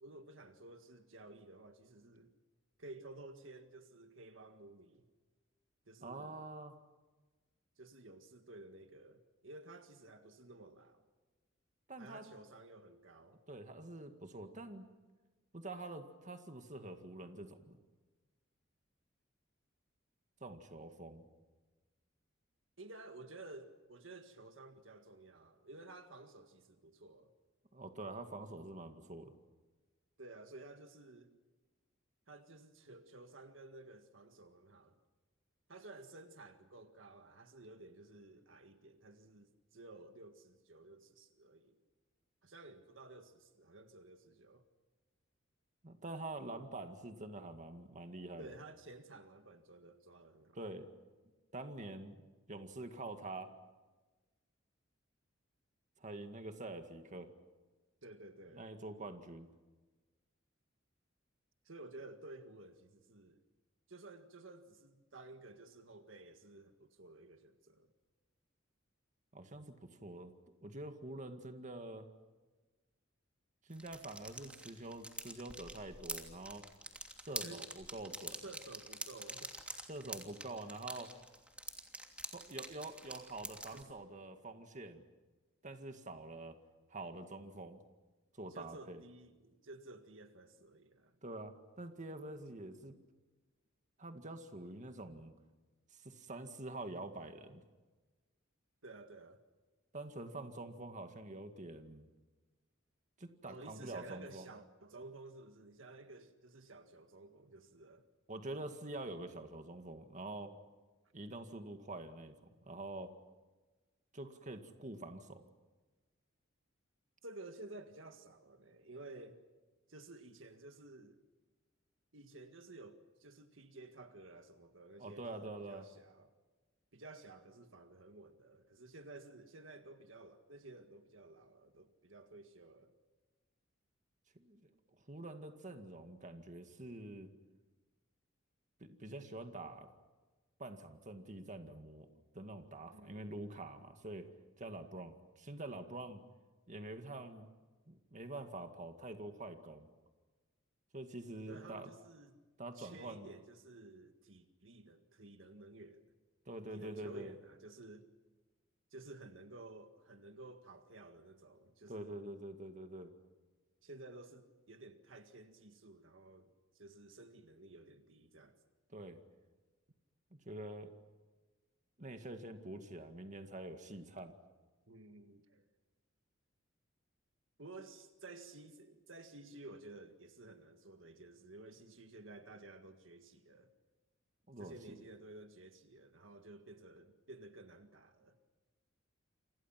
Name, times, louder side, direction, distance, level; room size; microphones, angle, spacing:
voice 1, 0.0-2.3 2.8-5.1 5.9-6.5 7.8-11.1 12.0-13.4 22.8-27.3 30.2-31.4 32.3-35.0 35.7-41.8 42.4-44.7 48.4-50.6 58.0-58.6 61.7-63.4 63.9-67.9 77.3-77.6 78.4-79.6 83.7-83.9 88.5-91.2 98.8-99.4 103.5-108.1 117.2-119.4 119.9-121.2 122.1-126.3 126.9-132.9 142.9-143.3 151.5-152.4 152.8-156.1 156.7-158.1 158.9-162.1 163.8-168.6 174.9-175.6 177.6-183.7 184.6-188.4, right 2 dB, 75° right, 1.8 m, -54 dB
voice 2, 6.0-6.8 11.9-12.2 13.5-14.9 15.5-17.8 20.4-21.2 27.7-29.3 45.8-48.5 50.5-50.9 51.5-52.2 52.5-53.5 56.0-57.3 58.5-59.5 69.3-70.3 70.6-72.1 73.7-76.6 77.3-78.4 79.9-81.1 82.3-85.0 85.6-86.6 86.9-87.8 88.3-89.0 91.2-92.9 94.0-95.3 95.9-97.6 99.9-102.1 103.2-104.5 108.3-110.5 111.1-112.4 112.7-113.1 114.1-115.4 125.0-125.8 134.4-134.7 135.1-137.3 138.8-139.9 140.6-142.1 142.3-144.2 144.6-146.2 146.7-147.5 147.9-149.9 150.9-151.9 152.6-153.3 156.5-157.3 161.9-163.1 168.9-169.2 170.5-170.9 172.0-174.3 184.5-184.8, right 2 dB, 40° right, 2.0 m, -46 dB
sound 1, 73.7-83.8, right 1 dB, 5° right, 2.9 m, -46 dB
29.0 x 26.5 x 5.9 m
head